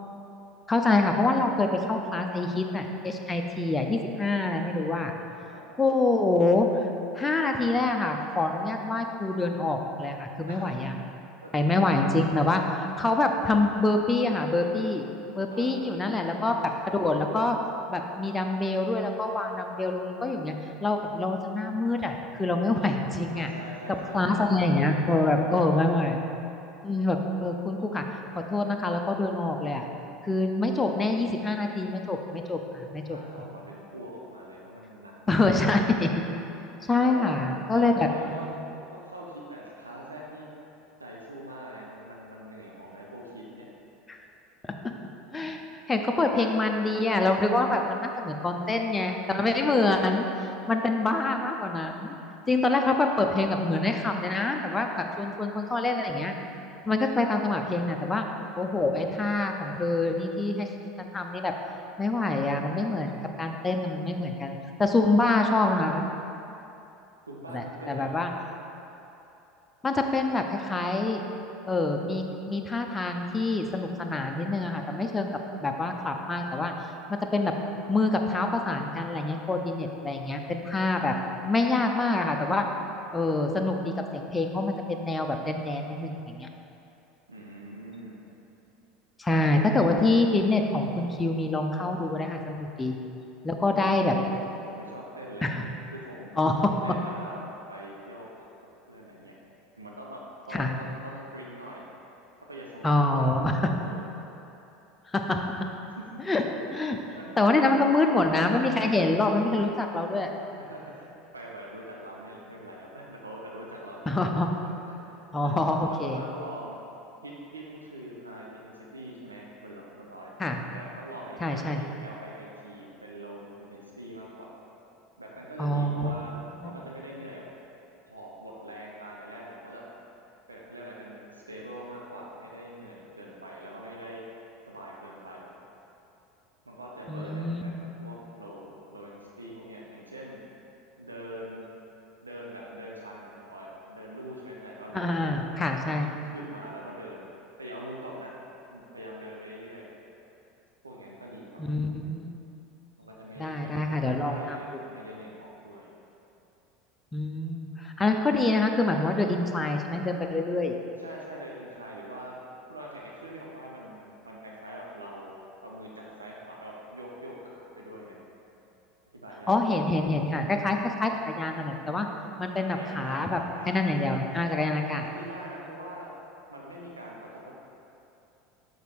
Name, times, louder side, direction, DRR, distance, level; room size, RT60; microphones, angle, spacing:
voice 1, 0.7-5.1 5.8-6.7 7.2-10.9 11.5-15.1 15.3-16.5 16.9-17.6 17.9-20.5 20.8-23.5 24.1-26.2 26.8-28.0 28.3-29.8 30.2-33.2 35.3-36.3 36.9-38.5 44.1-44.2 45.3-45.6 45.9-50.3 50.7-52.2 52.5-56.3 56.9-58.3 58.6-60.7 61.0-61.5 62.0-64.5 64.8-66.0 67.5-68.3 69.8-71.2 71.7-75.3 75.6-76.7 77.1-77.5 77.9-81.1 81.4-82.7 83.1-86.5 89.2-93.0 93.4-94.1 95.4-95.6 96.4-96.6 100.5-100.7 102.8-103.7 105.1-105.4 106.3-106.4 106.7-107.0 107.4-110.3 114.1-114.5 115.3-116.2 120.4-120.6 121.4-121.8 125.6-126.1 137.1-137.6 144.9-146.1 151.6-152.4 153.4-154.6 157.1-160.7 169.5-172.1 172.4-173.4 173.7-175.0, left 2 dB, 15° left, 3 dB, 0.6 m, -26 dB
voice 2, 10.4-10.8 11.4-11.5 15.5-16.3 23.3-25.8 33.1-35.8 37.0-37.4 37.7-40.5 41.0-43.7 48.5-48.6 67.3-68.4 87.3-88.2 93.7-95.5 95.9-98.5 98.9-99.4 99.8-100.2 100.5-101.9 102.5-104.1 105.5-105.6 106.0-106.1 106.4-106.5 107.2-107.3 107.6-107.8 110.7-114.1 114.9-116.8 117.2-120.3 120.7-124.5 125.2-126.3 126.6-127.5 128.1-129.8 130.5-134.3 134.7-135.5 136.7-140.4 141.0-141.7 142.2-145.5 145.7-147.3 147.6-148.4 148.7-149.9 150.8-151.7 153.0-155.9 161.0-162.3 162.7-165.3 165.6-168.2 169.1-169.7 172.7-174.2 174.9-176.1 176.5-177.6, right 1 dB, 90° right, -2 dB, 0.7 m, -43 dB
6.7 x 4.0 x 4.7 m, 2.9 s
figure-of-eight pair, 75°, 0 cm